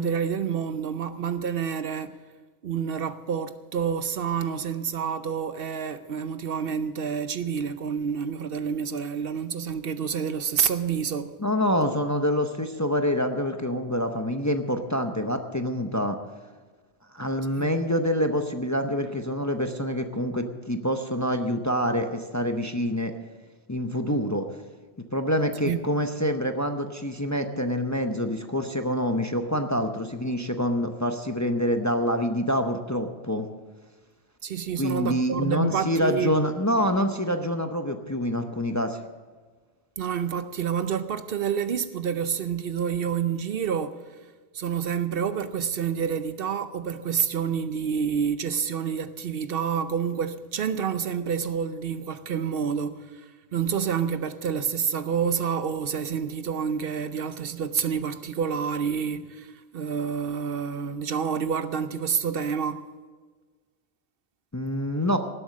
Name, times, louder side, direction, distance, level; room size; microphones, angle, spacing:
voice 1, 0.0-2.2 2.6-11.3 17.6-17.7 25.7-25.8 34.4-36.3 40.0-44.0 44.5-62.8, right 7 dB, 65° right, 0.8 m, -28 dB
voice 2, 11.4-16.2 17.1-23.1 23.7-24.5 25.1-33.5 34.8-39.0 64.5-65.2, equal, 20° left, 0.7 m, -26 dB
18.5 x 7.9 x 7.2 m
omnidirectional pair, 1.1 m